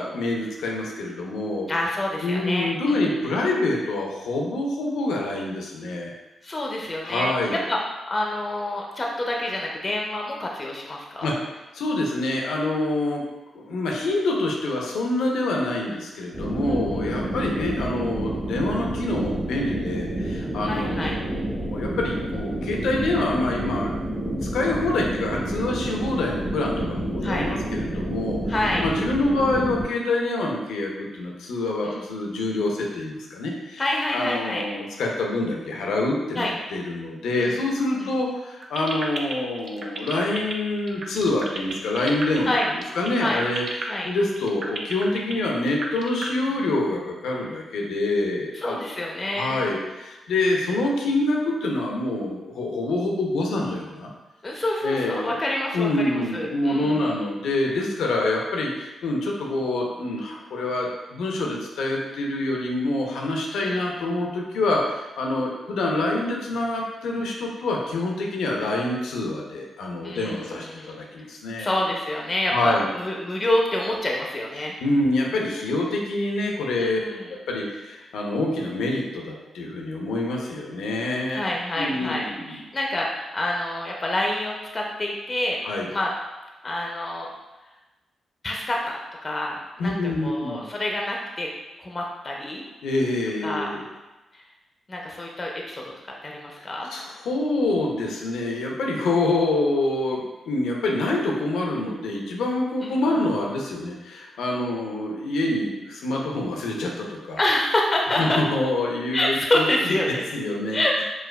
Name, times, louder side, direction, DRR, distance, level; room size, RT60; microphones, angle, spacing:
voice 1, 0.0-1.7 2.2-6.1 7.0-7.6 11.2-11.4 11.7-13.2 13.5-23.9 24.4-28.4 28.8-33.8 34.1-49.0 49.4-54.1 54.8-55.4 55.7-71.7 72.5-72.9 74.6-77.0 77.3-81.4 81.7-82.6 85.6-85.9 89.8-90.7 92.8-93.8 96.6-96.7 96.9-107.4 108.1-109.7 110.3-111.0, left 2 dB, 85° left, 0 dB, 0.5 m, -26 dB
voice 2, 1.7-3.1 6.4-7.8 8.1-11.3 16.6-17.1 20.6-21.1 27.2-27.5 28.5-28.9 31.8-32.0 33.8-34.6 36.3-36.5 37.4-37.5 37.9-38.1 42.5-42.7 43.2-43.4 43.9-44.1 48.5-49.6 54.4-57.1 63.6-63.8 70.0-71.0 71.6-74.7 76.8-77.3 81.3-85.6 85.9-86.1 86.6-87.3 88.4-89.9 90.2-91.5 91.8-92.6 93.4-93.7 94.9-95.8 96.2-96.9 102.8-102.9 107.4-108.4 109.1-110.3 110.7-111.0, left 1 dB, 35° left, -1 dB, 0.5 m, -27 dB
sound 1, 16.3-29.8, right 1 dB, 10° right, 0.6 m, -29 dB
sound 2, 38.6-46.3, right 3 dB, 50° right, 0.5 m, -32 dB
4.7 x 2.3 x 2.2 m, 1.1 s
cardioid pair, 65°, 0 cm